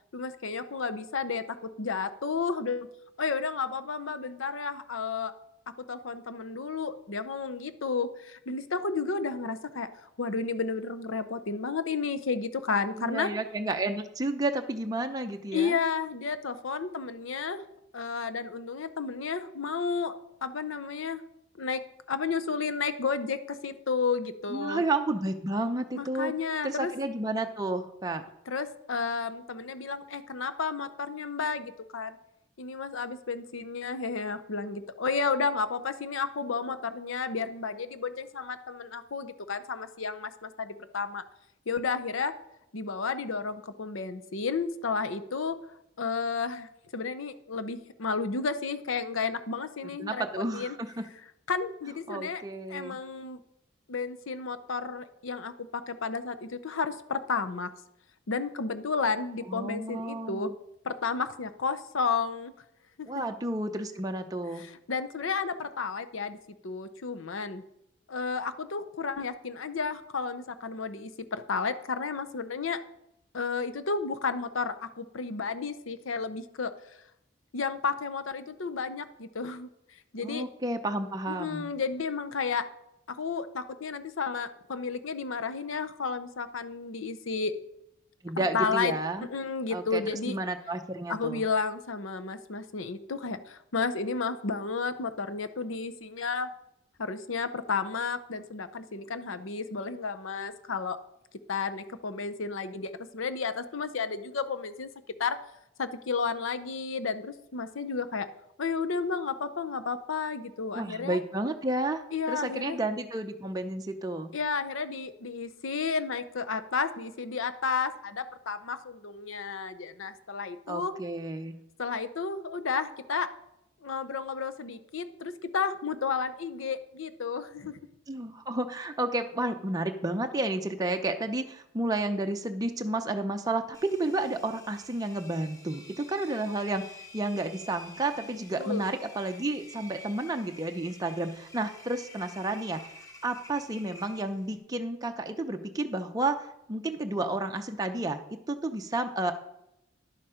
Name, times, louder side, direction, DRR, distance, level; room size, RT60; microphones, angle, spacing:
voice 1, 0.1-2.9 3.2-5.3 5.9-9.9 10.2-13.3 15.5-17.6 17.9-20.1 20.4-21.2 21.6-21.8 22.1-24.8 25.9-26.9 28.5-32.2 32.6-41.2 41.7-42.3 42.7-45.6 46.0-50.3 50.5-50.7 51.5-52.4 52.7-53.4 53.9-57.7 58.3-60.5 60.8-62.5 63.0-63.1 64.6-66.4 66.6-67.6 68.1-72.8 73.3-76.7 77.5-79.7 80.1-80.4 81.3-82.6 83.1-87.5 88.5-88.9 89.3-90.4 91.1-96.5 97.0-101.0 101.5-104.9 105.2-105.4 105.8-108.3 108.6-111.2 112.1-112.8 114.3-120.9 121.8-123.3 123.8-127.8 138.6-138.9, left 5 dB, 85° left, 11 dB, 0.7 m, -32 dB
voice 2, 13.0-15.8 24.5-26.3 26.6-28.2 49.8-51.0 52.1-53.0 59.5-60.5 63.1-64.6 80.2-81.7 88.2-89.3 89.7-91.4 110.8-114.3 120.7-121.5 128.1-142.8 143.2-148.2 148.5-149.3, right 2 dB, 20° right, 5 dB, 0.6 m, -31 dB
Engine, 133.7-144.6, left 1 dB, 15° left, 1.1 m, -50 dB
11.0 x 7.1 x 5.0 m, 0.82 s
head